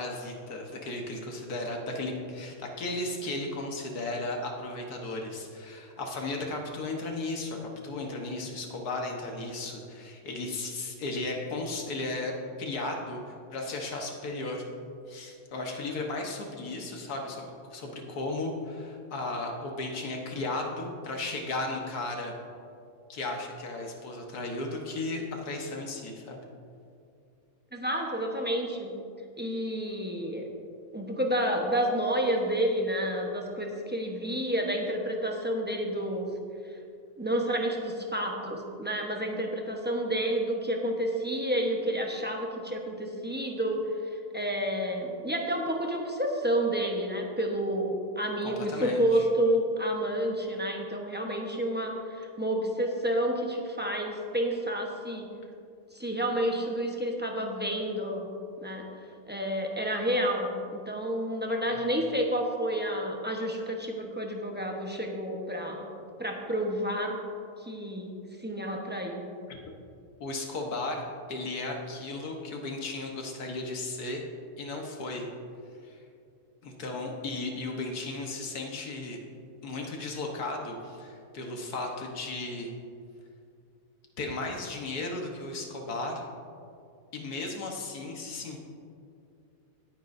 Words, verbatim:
parasitas, daquele que ele considera, daquele, daqueles que ele considera aproveitadores. A família da Capitu entra nisso, a Capitu entra nisso, o Escobar entra nisso. Ele, ele, é, ele é criado para se achar superior. Eu acho que o livro é mais sobre isso, sabe? Sobre como a, o Bentinho é criado para chegar no cara que acha que a esposa traiu do que a traição em si, sabe? Exato, exatamente. E um pouco da, das noias dele, né? Das coisas que ele via, da interpretação dele dos... não necessariamente dos fatos, né? Mas a interpretação dele do que acontecia e o que ele achava que tinha acontecido. É... E até um pouco de obsessão dele, né? Pelo amigo e suposto amante, né? Então, realmente uma, uma obsessão que te faz pensar se... se realmente tudo isso que ele estava vendo, né, é, era real. Então, na verdade, nem sei qual foi a, a justificativa que o advogado chegou para provar que sim, ela traiu. O Escobar, ele é aquilo que o Bentinho gostaria de ser e não foi. Então, e, e o Bentinho se sente muito deslocado pelo fato de ter mais dinheiro do que o Escobar e mesmo assim se,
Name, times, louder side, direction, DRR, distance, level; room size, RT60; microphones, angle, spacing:
voice 1, 0.0-12.3 12.6-14.6 15.1-22.3 23.1-26.4 48.4-49.2 61.6-61.8 69.5-69.6 70.2-71.0 71.3-74.2 74.6-75.2 75.8-76.0 76.6-79.2 79.6-82.7 84.2-86.2 87.1-88.6, left 2 dB, 80° left, 1 dB, 1.8 m, -35 dB
voice 2, 27.7-29.0 29.4-30.5 30.9-36.3 36.7-36.8 37.2-43.9 44.3-55.3 55.9-58.3 58.6-58.9 59.3-65.9 66.2-67.2 67.6-69.3, equal, 10° right, 0 dB, 0.8 m, -30 dB
17.5 x 9.3 x 2.7 m, 2.5 s
omnidirectional pair, 1.6 m